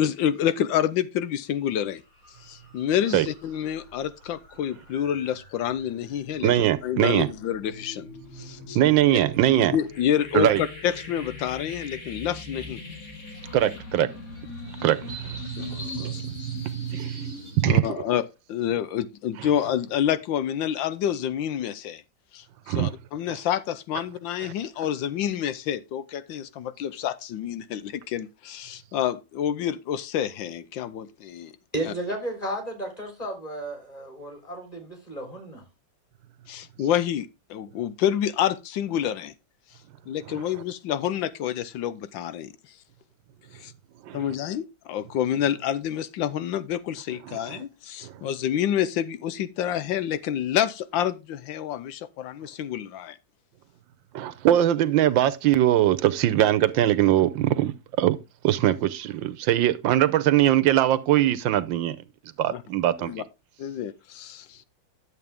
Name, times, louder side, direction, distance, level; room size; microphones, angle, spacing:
voice 1, 0.0-2.0 2.4-6.5 6.8-8.1 8.4-8.8 9.5-12.8 15.6-16.2 17.7-18.2 18.5-22.0 22.3-31.5 31.8-31.9 36.5-39.3 40.1-42.5 43.6-43.7 44.1-53.2 62.5-62.6 63.0-63.2 63.6-64.6, left 10 dB, 85° left, 1.5 m, -28 dB
sound 1, 1.6-1.8 2.2-17.6, left 2 dB, 45° left, 3.3 m, -42 dB
voice 2, 6.4-7.3 8.7-9.8 10.3-10.6 13.5-14.1 14.8-18.0 22.7-22.9 40.3-40.4 44.0-44.2 47.3-47.6 48.0-48.1 54.1-58.2 58.4-62.0 62.4-63.1, right 12 dB, 90° right, 1.5 m, -22 dB
voice 3, 31.7-35.6 55.1-55.2, right 1 dB, 20° left, 3.8 m, -33 dB
11.0 x 7.6 x 3.5 m
omnidirectional pair, 2.0 m